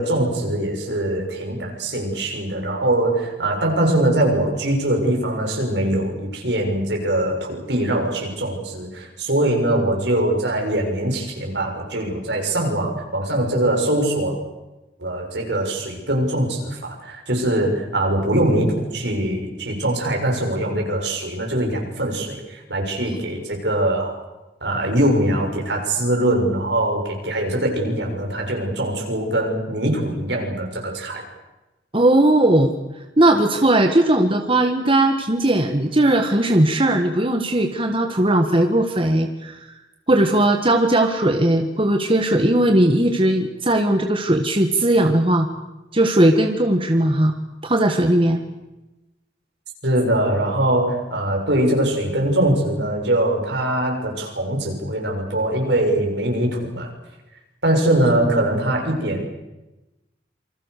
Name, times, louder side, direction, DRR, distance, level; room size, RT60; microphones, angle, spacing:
voice 1, 0.0-14.3 15.0-24.1 24.6-31.2 49.8-56.9 57.6-59.2, right 1 dB, 70° right, 2 dB, 6.7 m, -22 dB
voice 2, 31.9-32.7 33.2-39.6 40.1-45.5 45.9-47.3 47.6-48.4, right 1 dB, 30° right, 4 dB, 1.6 m, -18 dB
28.0 x 25.0 x 6.8 m, 1.0 s
head